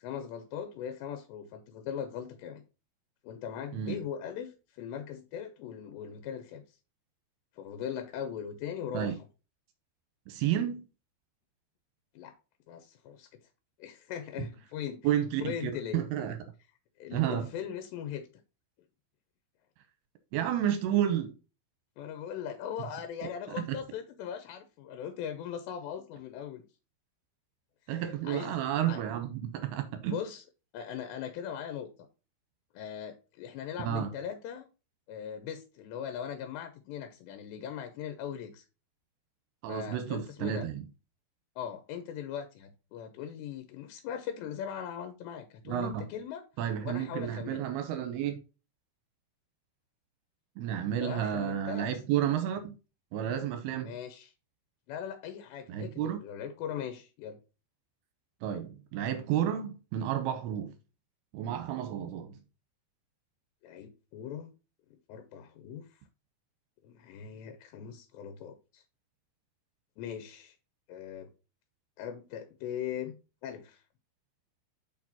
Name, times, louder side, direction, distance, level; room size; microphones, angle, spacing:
voice 1, 0.0-2.6 3.2-6.8 7.6-9.2 12.2-12.3 12.7-13.3 13.8-16.1 17.0-18.3 22.0-26.6 28.0-28.6 28.9-29.0 30.1-30.4 30.7-31.9 32.7-34.7 35.1-38.7 39.7-40.7 41.6-46.4 46.8-47.7 51.0-51.9 53.8-54.3 54.9-57.4 63.6-64.5 65.1-66.0 66.8-68.8 70.0-70.6 70.9-71.3 72.0-73.1 73.4-73.8, left 8 dB, 85° left, 2.8 m, -40 dB
voice 2, 10.3-10.8 15.0-16.4 17.1-17.5 20.3-21.3 23.5-23.7 27.9-30.2 33.8-34.1 39.6-40.8 45.7-46.1 46.6-48.4 50.6-52.7 53.1-53.9 55.7-56.2 58.4-60.7 61.3-62.4, right 10 dB, 80° right, 2.5 m, -31 dB
6.6 x 6.0 x 2.9 m
omnidirectional pair, 5.1 m